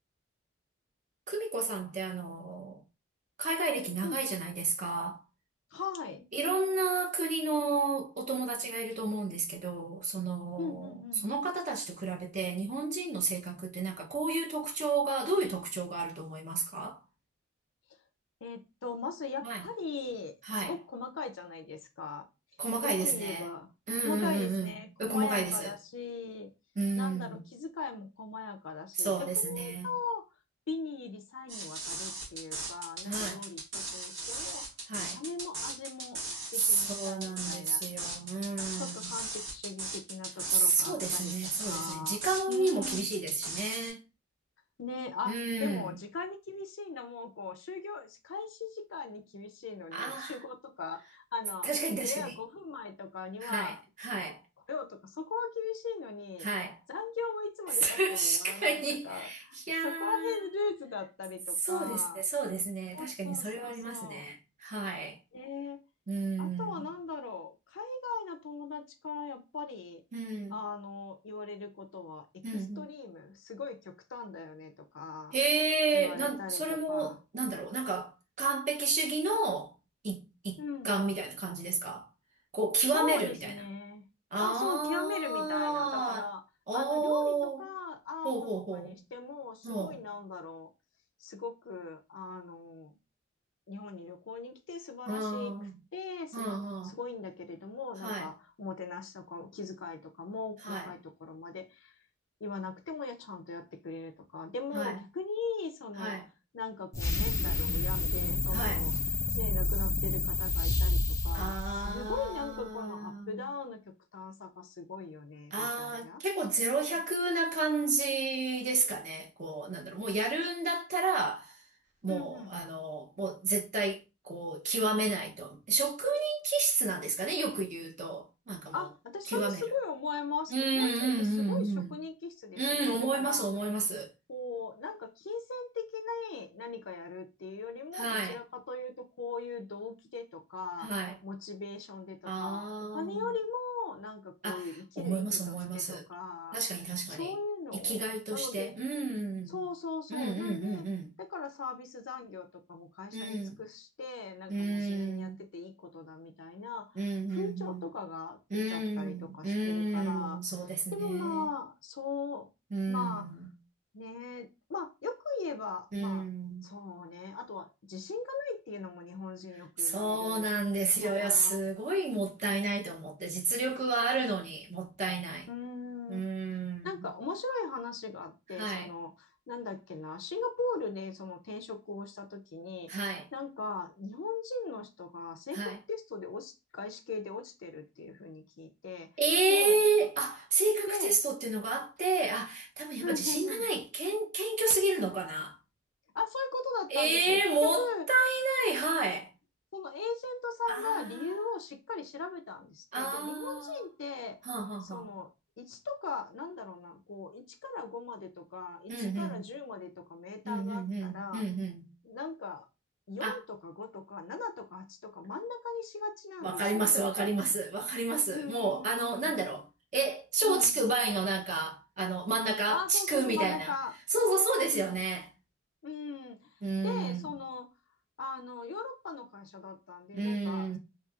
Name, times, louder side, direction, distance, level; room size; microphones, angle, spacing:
voice 1, 1.3-2.8 3.4-5.2 6.3-11.0 11.2-17.0 19.4-19.7 20.4-20.7 22.6-23.5 23.9-25.7 26.8-27.4 29.0-29.9 33.0-33.4 34.9-35.2 36.6-39.1 40.5-44.0 45.3-46.0 49.9-50.4 51.6-52.3 53.4-54.4 56.4-56.8 57.8-60.4 61.7-65.2 66.1-66.9 70.1-70.6 72.4-72.9 75.3-78.1 78.4-79.7 80.0-82.1 82.5-83.5 84.3-86.2 86.7-87.7 88.2-89.0 89.6-90.1 95.1-95.8 96.3-96.9 98.0-98.3 100.6-100.9 104.7-105.0 106.0-106.3 108.5-108.9 111.3-113.3 115.5-121.5 122.0-128.8 129.3-129.6 130.5-132.0 132.6-134.1 137.9-138.4 140.8-141.2 142.3-143.3 144.4-144.6 145.0-146.0 146.5-147.3 147.7-149.6 150.1-151.2 153.1-153.6 154.5-155.4 156.9-157.9 158.5-161.5 162.7-163.5 165.9-166.7 169.8-175.5 176.1-177.1 178.6-178.9 182.9-183.3 185.5-185.8 189.2-195.5 196.9-199.3 200.7-201.3 202.9-203.8 204.4-205.1 208.9-209.5 210.4-211.9 213.2-213.4 216.4-219.6 219.9-223.7 224.1-225.3 226.6-227.3 230.1-230.8, right 3 dB, 40° right, 0.7 m, -31 dB
voice 2, 4.0-4.4 5.7-6.3 10.6-11.2 18.4-22.3 22.8-23.7 24.0-26.5 27.0-30.2 30.7-34.7 34.9-36.2 36.5-37.8 38.8-43.1 44.8-51.7 52.0-53.8 54.7-56.5 56.9-62.2 62.9-64.3 65.3-65.8 66.4-70.0 70.5-75.4 75.9-77.2 80.6-80.9 82.9-84.0 84.4-86.4 86.7-88.3 88.7-90.7 91.2-92.9 93.7-95.5 95.9-96.6 96.8-101.9 102.4-106.2 106.5-108.9 109.3-113.8 114.1-116.2 122.1-122.5 128.7-133.4 134.3-140.9 141.2-146.6 147.1-148.7 149.5-150.8 151.2-156.9 157.3-160.4 160.9-162.5 162.9-163.2 163.9-166.3 166.6-170.5 171.0-171.6 175.5-176.2 176.8-182.9 183.3-189.1 189.5-189.8 190.9-191.1 193.0-193.6 196.1-198.0 199.7-204.4 204.8-205.3 205.6-211.4 212.0-212.7 213.1-216.9 218.3-219.3 220.4-220.8 222.7-223.9 224.7-225.0 225.8-226.4 226.8-227.7 228.2-230.7, left 4 dB, 85° left, 0.5 m, -39 dB
sound 1, 31.5-43.9, right 2 dB, 85° right, 1.3 m, -38 dB
sound 2, 106.9-112.4, left 3 dB, 15° left, 0.3 m, -30 dB
2.9 x 2.7 x 2.4 m
head